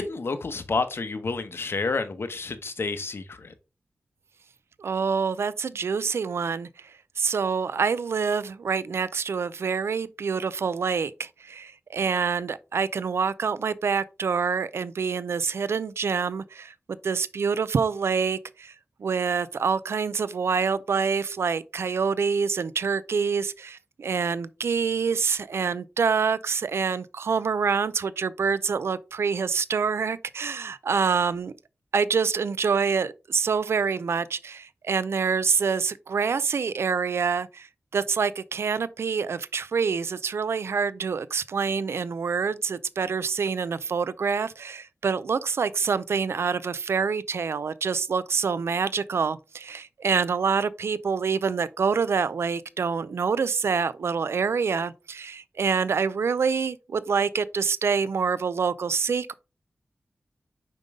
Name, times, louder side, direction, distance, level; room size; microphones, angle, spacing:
voice 1, 0.0-3.5, left 3 dB, 70° left, 1.0 m, -29 dB
voice 2, 4.8-16.7 17.0-18.7 19.0-31.5 31.9-37.7 37.9-59.3, right 5 dB, 80° right, 0.4 m, -26 dB
5.3 x 5.3 x 3.6 m
cardioid pair, 50°, 4 cm